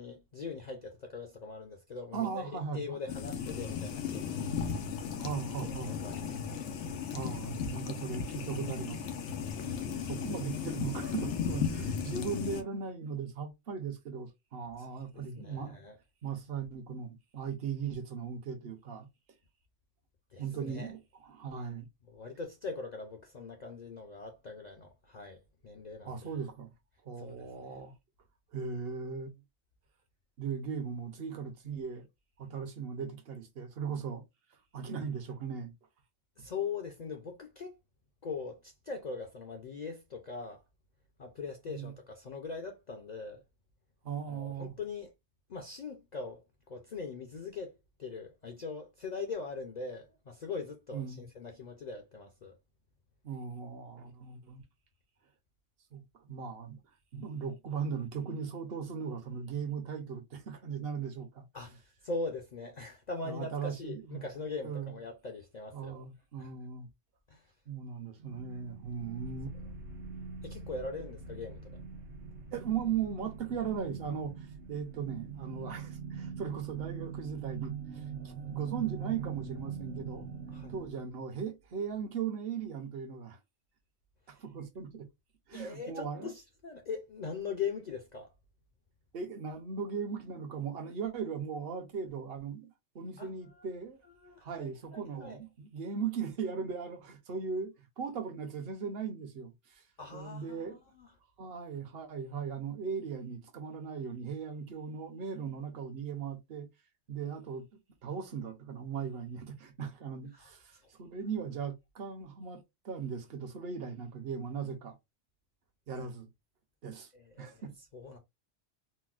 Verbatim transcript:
自由に入って戦うやつとかもあるんですけど、みんな英語で話しててみたいなゲーム。ああ、はいはいはい。ああ、なんかそれ聞いたことあります。そこまで見てるのか自分でやらないのでさっぱりですけど、ああ、やっぱり、ね、ま, まさにこの アイティー 技術の恩恵というか、ね、本当に、はい。割とちっちゃい頃から僕そんな感じのがあったぐらいの、はい、年齢なんで。あ、そうですか。そうですね。へえ。で、ゲームも次から次へ新しいのが出てきたりして、それこそ飽きないんでしょうかね。そうですね。でも僕結構ちっちゃい頃がそのまあ ディーエス とか、まあ、プレイステーションとかそのぐらいだったんで、うん、あの本当にまあ進化をこう常に見続けてる、まあ、一応世代ではあるんで、まあ、すごいずっと新鮮な気持ちでやってます。うん、ああ、なるほど。そうか。まあロックバンドの曲に相当するのがそのゲームタイトルっていう感じになるんでしょうか。あ、そうですね。たまに懐かしい昔のゲームとかもやったりしてますよ。うん、うん、そうなんですね。うん。え、結構やられるんですか、ゲームとか。え、もう、もう全くやらないです。あの、えーっとね、あの、それこそ大学時代にご存知ないかもしれませんけど、はい、当時あの平安京のエイリアンというのがご存知で。えー、ちょっと知らない。え、何のゲーム機ですか？え、何のゲーム機なのかも、あのいわゆるもうアーケード、あのお店に行って、はい、そこのゲーム機でやるんで、あのそういうポータブルなやつは全然ないんですよ。あで、はいはいはい、あのエイリアンに捕まらないように平安京の迷路の中を逃げ回って、で、あと倒すんだったかな、うまい具合にやって、なんかあのそれには若干ハマったんですけど、それ以来なんかゲームはなぜかやらずです。えー、そうなん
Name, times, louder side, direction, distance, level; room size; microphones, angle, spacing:
voice 1, 0.0-4.5 5.5-6.6 14.8-14.9 15.1-16.0 20.3-20.9 22.1-26.3 27.2-27.7 36.4-37.8 38.2-40.6 41.2-43.4 44.3-45.1 45.5-52.6 61.5-66.0 66.4-66.5 67.3-67.5 70.4-71.7 80.5-80.7 84.3-84.4 85.5-88.3 93.2-93.7 94.2-95.4 100.0-101.1 110.3-110.5 115.9-116.1 117.1-117.7 117.9-118.2, left 4 dB, 50° left, 0.6 m, -41 dB
voice 2, 2.1-3.0 5.2-6.0 7.1-9.3 9.6-15.8 16.2-19.1 20.4-21.9 26.1-26.7 27.0-27.9 28.5-29.4 30.4-32.1 32.4-34.2 34.7-35.7 41.7-41.9 44.0-44.7 50.9-51.3 53.2-54.6 55.9-56.8 57.1-61.5 63.2-64.2 64.6-64.9 65.7-66.9 67.7-69.6 72.5-80.3 80.7-83.4 84.3-85.1 85.5-86.3 89.1-94.0 94.4-99.8 100.1-100.8 101.4-106.7 107.1-107.7 108.0-115.0 115.9-116.3 116.8-117.1 117.4-117.7, right 6 dB, 65° right, 0.9 m, -38 dB
sound 1, 3.1-12.6, left 7 dB, 90° left, 1.0 m, -36 dB
sound 2, 68.2-80.9, right 6 dB, 85° right, 0.9 m, -42 dB
4.1 x 2.1 x 2.4 m
omnidirectional pair, 1.1 m